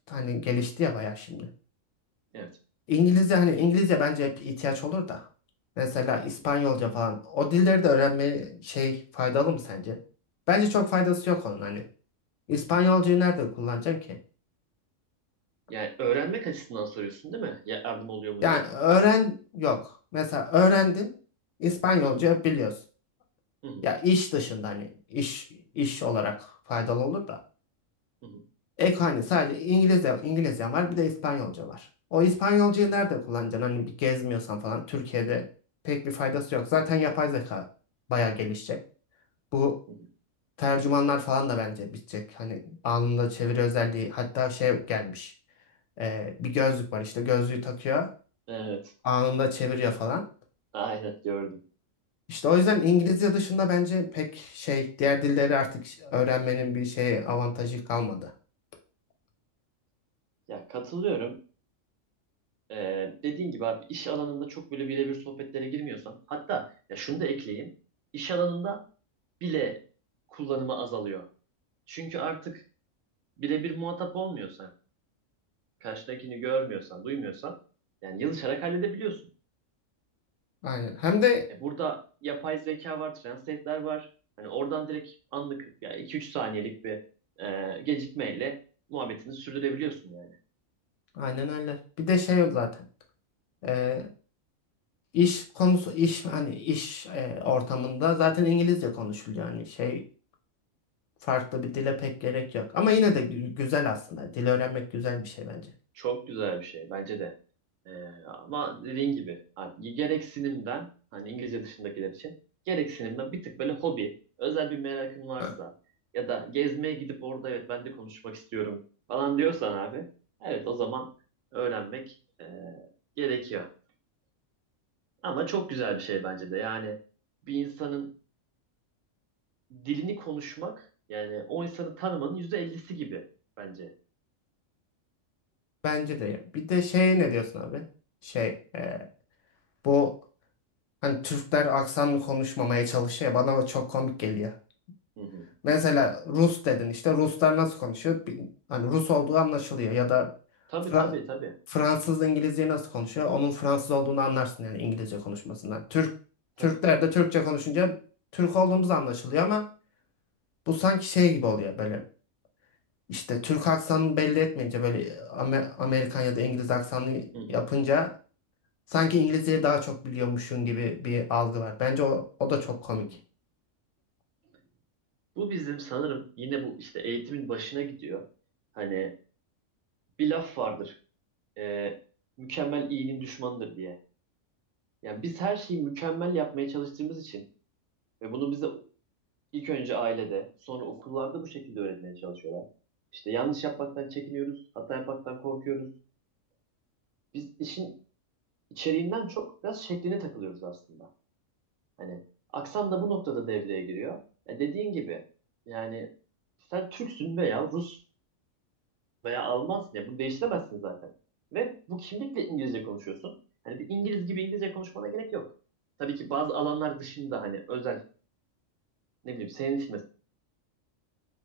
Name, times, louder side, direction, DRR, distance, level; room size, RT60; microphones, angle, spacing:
voice 1, 0.1-1.5 2.9-5.2 5.8-10.0 10.5-11.8 12.5-14.0 18.4-19.8 20.1-21.1 21.6-22.7 23.8-25.4 25.7-27.4 28.8-35.4 35.8-37.6 38.1-38.8 39.5-39.8 40.6-45.3 46.0-48.1 49.0-50.2 52.3-58.3 80.6-81.4 91.2-92.7 93.6-94.0 95.1-100.0 101.2-105.6 115.4-115.5 135.8-137.8 138.2-139.0 139.8-140.1 141.0-144.5 145.6-150.3 150.9-151.1 151.7-156.1 156.6-157.9 158.3-159.6 160.7-162.0 163.1-168.1 168.9-173.0, left 5 dB, 70° left, 5 dB, 0.9 m, -26 dB
voice 2, 15.7-18.6 22.0-22.3 23.6-23.9 28.2-28.4 39.9-40.0 48.5-48.9 50.7-51.6 60.5-61.3 62.7-67.7 68.1-68.8 69.4-69.8 70.3-71.3 71.9-72.6 73.4-74.7 75.8-77.6 78.0-79.2 81.6-84.1 84.4-87.0 87.4-88.6 88.9-90.3 106.0-107.3 107.9-112.4 112.7-115.7 116.1-118.8 119.1-120.1 120.4-121.1 121.5-122.1 122.4-122.9 123.2-123.7 125.2-127.0 127.5-128.1 129.7-133.3 133.6-133.9 145.2-145.5 150.7-151.6 156.6-156.8 167.3-167.6 173.0-173.2 175.4-178.3 178.7-179.2 180.2-180.9 181.6-182.0 182.4-184.0 185.0-187.4 188.2-188.8 189.5-192.7 193.1-196.0 197.3-197.9 198.8-201.1 202.0-202.2 202.5-205.2 205.7-206.1 206.7-208.0 209.2-211.1 211.5-213.4 213.6-215.5 216.0-218.0 219.2-220.0, right 6 dB, 75° right, 5 dB, 0.9 m, -33 dB
3.0 x 2.4 x 2.9 m, 0.37 s
omnidirectional pair, 1.4 m